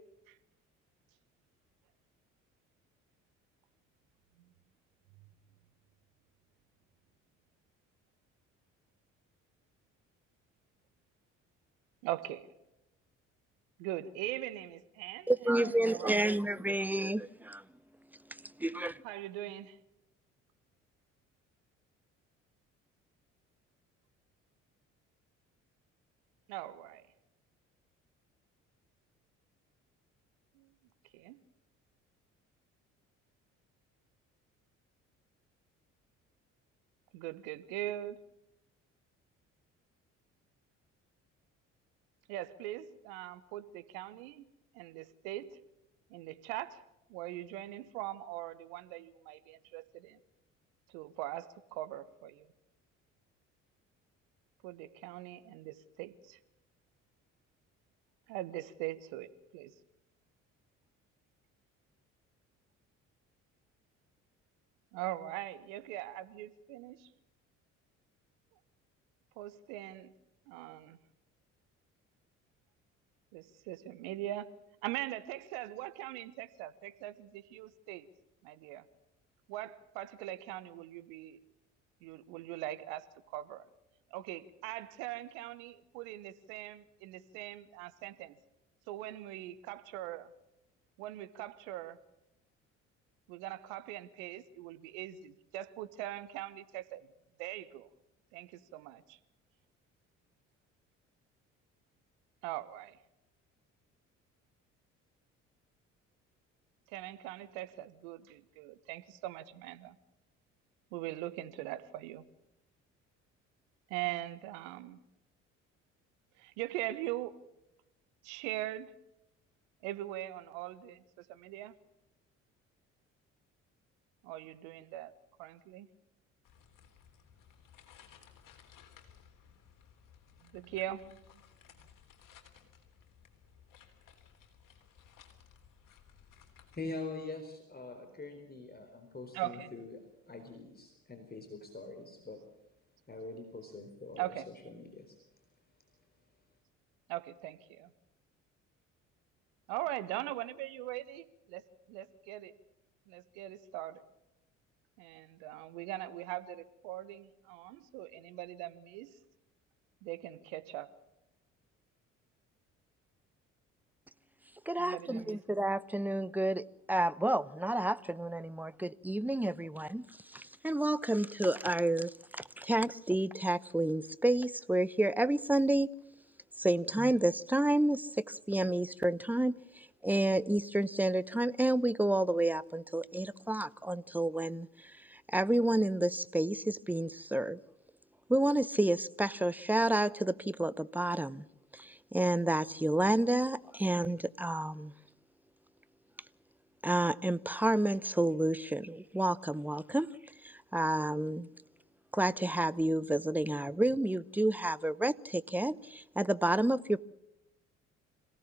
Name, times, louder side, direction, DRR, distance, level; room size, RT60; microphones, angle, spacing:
voice 1, 12.0-12.5 13.8-15.3 15.6-16.4 19.0-19.8 26.5-27.0 30.5-30.7 31.1-31.4 37.1-38.2 42.3-45.6 46.1-46.8 47.1-50.2 50.9-52.5 54.6-56.4 58.3-59.7 64.9-67.1 69.4-70.1 70.5-71.0 73.3-74.6 74.8-78.1 78.4-78.8 79.5-81.4 82.0-83.6 84.1-88.4 88.9-90.3 91.0-92.0 93.3-97.1 97.4-97.9 98.3-99.2 102.4-103.0 106.9-110.0 110.9-112.2 113.9-115.0 116.4-117.4 118.2-118.9 119.8-121.7 124.2-125.1 125.4-125.9 130.4-131.2 139.3-139.7 144.2-144.5 147.1-147.9 149.7-151.6 151.9-152.5 153.1-154.1 155.0-159.2 160.0-160.9 164.8-165.4, right 15 dB, 70° right, 14 dB, 1.2 m, -41 dB
voice 2, 15.3-17.6 18.3-19.0 164.7-175.9 176.6-187.6 188.3-191.5 191.7-194.9 196.8-200.1 200.4-201.5 202.1-207.0, right 1 dB, 5° right, 17 dB, 0.8 m, -30 dB
sound 1, 126.4-136.8, left 8 dB, 55° left, 3.9 m, -60 dB
voice 3, 136.7-140.0 140.3-142.4 143.1-144.3 144.6-145.2, left 3 dB, 25° left, 6 dB, 4.3 m, -44 dB
26.5 x 17.5 x 7.2 m, 0.88 s
figure-of-eight pair, 50°, 38 cm